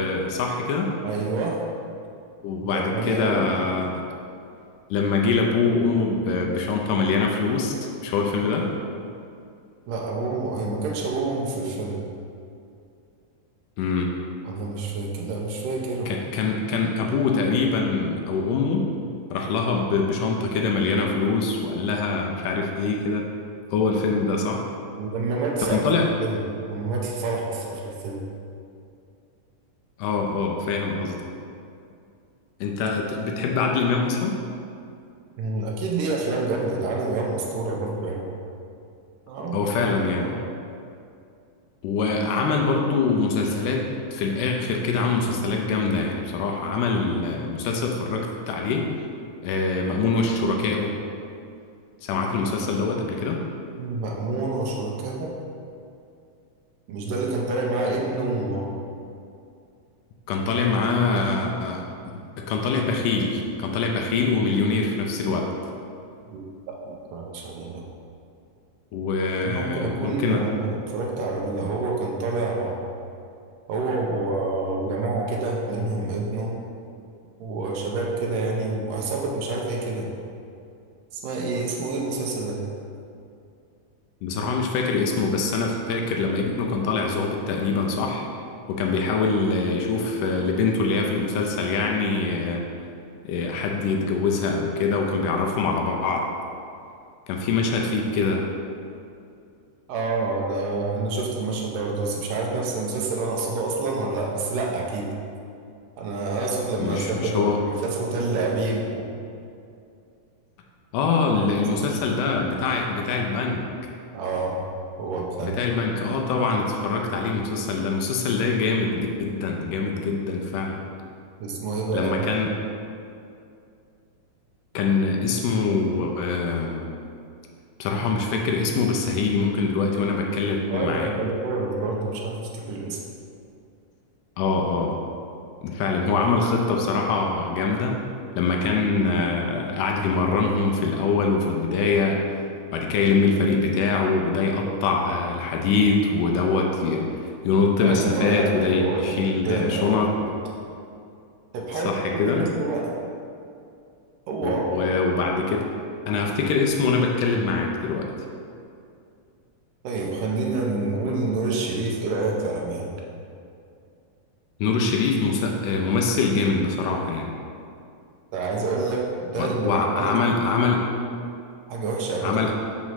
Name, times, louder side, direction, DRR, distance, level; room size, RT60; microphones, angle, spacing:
voice 1, 0.0-0.9 2.4-4.0 4.9-7.8 8.0-8.7 13.8-14.1 16.1-18.9 19.3-23.3 23.7-24.7 25.7-26.1 30.0-31.3 32.6-34.4 39.5-40.4 41.8-43.8 44.1-48.9 49.4-50.9 52.0-53.4 60.3-61.9 62.4-65.5 68.9-70.4 84.2-88.3 88.7-92.6 93.3-96.3 97.3-98.5 106.8-107.6 110.9-113.7 115.4-120.8 121.9-122.5 124.7-126.9 127.8-131.1 134.4-135.0 135.6-138.0 138.4-142.2 142.7-147.1 147.4-150.1 151.8-152.5 154.4-155.7 156.1-158.1 164.6-167.3 169.4-170.9 172.2-172.5, left 4 dB, 80° left, 1 dB, 2.1 m, -24 dB
voice 2, 1.0-1.6 2.7-3.5 9.9-12.1 14.4-16.1 24.9-25.9 26.2-28.2 35.4-38.3 39.3-39.9 40.2-40.4 53.8-55.4 56.9-58.8 66.3-67.8 69.5-72.8 73.7-76.6 77.4-80.1 81.1-82.6 99.9-105.1 106.0-109.1 111.4-111.9 114.1-114.6 115.0-115.6 121.4-122.6 130.7-133.0 147.8-149.2 149.4-150.0 150.3-150.4 151.5-152.9 154.3-154.8 159.8-162.9 168.3-170.2 171.7-172.4, right 3 dB, 85° right, -1 dB, 2.3 m, -27 dB
6.2 x 3.0 x 5.6 m, 2.5 s
omnidirectional pair, 3.8 m